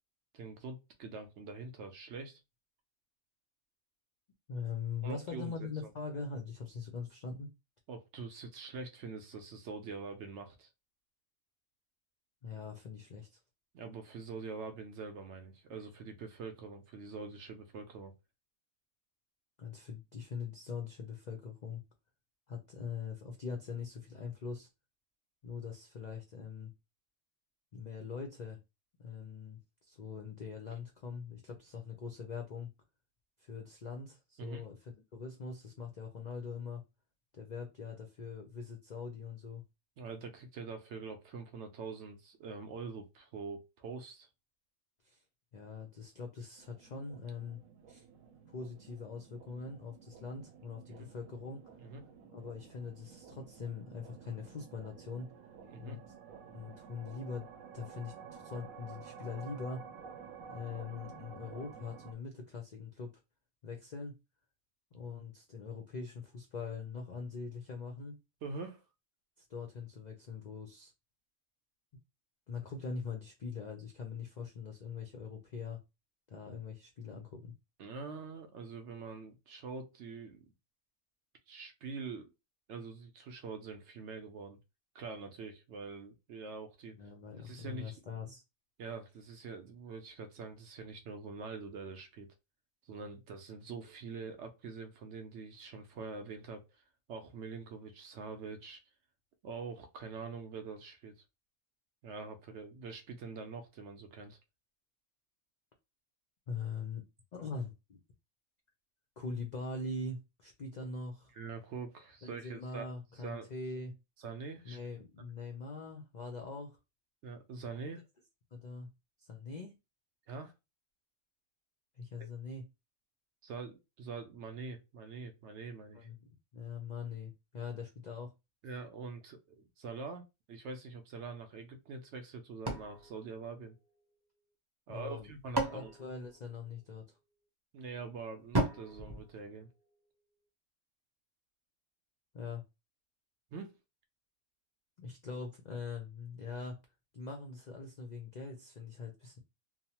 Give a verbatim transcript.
den Grundgedanken dahinter schlecht. Ähm, Und was war die nochmal deine Umsetzung. Frage? Also ich habe es nicht so ganz verstanden. Ob du es jetzt schlecht findest, dass es Saudi-Arabien macht. Ja, finde ich schlecht. Aber für Saudi-Arabien selber meine ich. Also für die Bevölkerung, für die saudische Bevölkerung. Also für, ich finde, die saudische Bevölkerung hat, äh, auf die hat es ja nicht so viel Einfluss. Nur, dass vielleicht ähm, mehr Leute ähm, so in der Land kommen. Ich glaube, das ist auch eine große Werbung für das Land, Mhm. so für den Tourismus. Das macht ja auch Ronaldo immer. Der werbt ja dafür Visit Saudi und so. Ja, da kriegt er dafür, glaube ich, fünfhunderttausend ähm, Euro pro Post. Ja, das, ich glaube, das hat schon ähm, positive Auswirkungen auf das Land und auf die Bevölkerung. Mhm. Aber ich finde, das ist trotzdem einfach keine Fußballnation Mhm. und ähm, tun lieber, da finde ich, sollten die Spieler lieber ähm, in Europa zu einem mittelklassigen Club wechseln und den europäischen Fußball noch ansehnlicher machen, Mhm. als dorthin zu wechseln, wo es, man guckt ja nicht mal die Spiele, also ich kann mir nicht vorstellen, dass irgendwelche Europäer da irgendwelche Spiele angucken. Ja, also wenn man schaut, die Spiel, also die Zuschauer sind viel mehr geworden. Klar, natürlich, weil ja auch die, Ja, weil das auch ist ja immer mehr nicht, Stars. ja, das ist ja, wollte ich gerade sagen, das ist ja nicht nur Ronaldo, der das spielt, sondern das sind so viele, abgesehen von denen, die ich schon vorher erwähnt habe, auch Milinkovic, Savic, auch keine Ahnung, wer das spielt. Ja, hab verge- wer spielt denn dann noch, den man so kennt? Ähm, Koulibaly spielt da noch, Ja, guck, solche Sa Benzema, Sa Kanté, Sané spielt. Ney Neymar war da auch. Ja, Sané, Jetzt ist er da. Sané? ja, Welcher Sané? Sal, Sal, Mané, Mané, Mané, meine ich. Mann. Ja, Mané. Ja, der spielt da auch. Ja, und Salah, ich weiß nicht, ob Salah nach Ägypten jetzt wechselt oder nach Saudi-Arabien. Aber auf jeden Ähm, Fall nach da unten. aktuell ist er noch nicht dort. Nee, aber nach der Saison wird er gehen. Ja, Hm? ich glaube, ähm, ja, die machen das alles nur wegen Geld. Das finde ich halt ein bisschen.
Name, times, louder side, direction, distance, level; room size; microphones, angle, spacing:
voice 1, 0.3-2.4 5.0-5.7 7.9-10.7 13.7-18.1 34.4-34.6 40.0-44.3 50.9-51.1 51.8-52.0 55.6-56.0 68.4-68.8 77.8-80.5 81.5-82.3 82.7-84.6 84.9-86.9 87.4-87.9 88.8-92.3 92.9-96.6 97.1-98.8 99.4-101.2 102.0-104.4 111.3-112.9 113.2-113.5 114.2-114.8 117.2-118.0 120.3-120.5 123.4-126.1 128.6-133.7 134.9-135.9 137.7-139.7 143.5-143.7, right 4 dB, 65° right, 0.8 m, -44 dB
voice 2, 4.5-7.5 12.4-13.4 19.6-21.8 22.5-24.7 25.4-26.7 27.7-28.6 29.0-32.7 33.4-36.8 37.3-39.6 45.0-45.2 45.5-47.6 47.9-48.0 48.5-51.6 52.3-55.3 55.8-56.0 56.5-57.5 57.7-59.8 60.5-63.1 63.6-64.1 64.9-68.2 69.4-70.9 72.5-75.8 76.3-77.5 86.9-88.4 106.5-107.0 107.3-108.0 109.2-111.3 112.2-114.0 114.6-116.8 118.5-118.9 119.2-119.8 122.0-122.7 125.9-128.3 134.9-135.3 135.6-137.1 142.3-142.6 145.0-146.8 147.1-149.4, left 5 dB, 65° left, 0.4 m, -42 dB
sound 1, 46.6-62.1, right 6 dB, 85° right, 1.0 m, -52 dB
sound 2, 132.6-134.2 135.0-137.0 138.5-140.1, right 2 dB, 30° right, 0.4 m, -37 dB
2.9 x 2.0 x 2.8 m
omnidirectional pair, 1.4 m